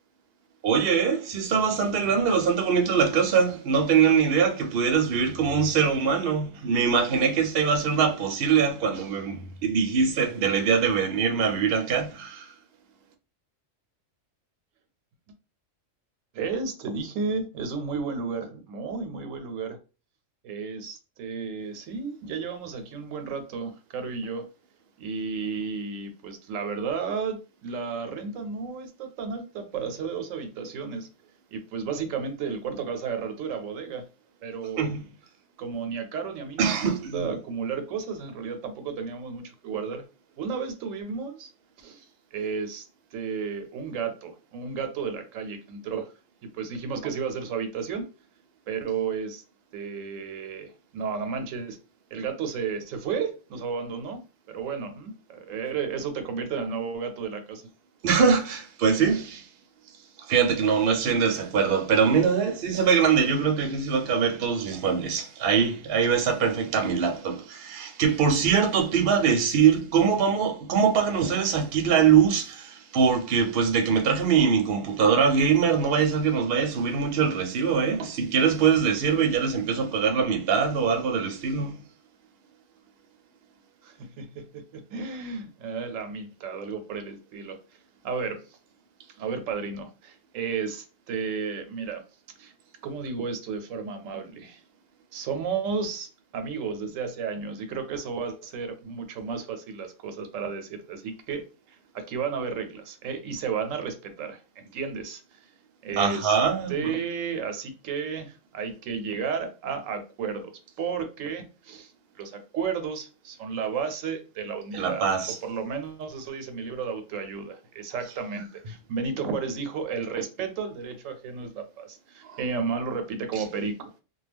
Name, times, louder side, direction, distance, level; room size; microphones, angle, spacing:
voice 1, 0.6-12.5 34.8-35.0 36.6-37.3 58.0-59.5 60.2-81.7 106.0-106.9 114.7-115.4 122.3-122.4 123.4-123.5, right 6 dB, 60° right, 0.7 m, -23 dB
voice 2, 16.3-19.8 20.4-24.5 25.0-31.1 31.5-34.0 34.4-34.9 35.6-40.0 40.4-41.5 41.8-42.0 42.3-42.9 43.1-46.1 46.5-48.1 48.7-49.4 49.7-51.8 52.1-57.7 83.8-87.6 88.0-88.5 89.2-92.0 92.4-92.5 92.8-94.6 95.1-105.5 105.8-106.4 106.7-110.5 110.8-111.9 112.2-115.1 115.4-123.9, right 5 dB, 80° right, 0.9 m, -33 dB
2.2 x 2.1 x 3.4 m
omnidirectional pair, 1.3 m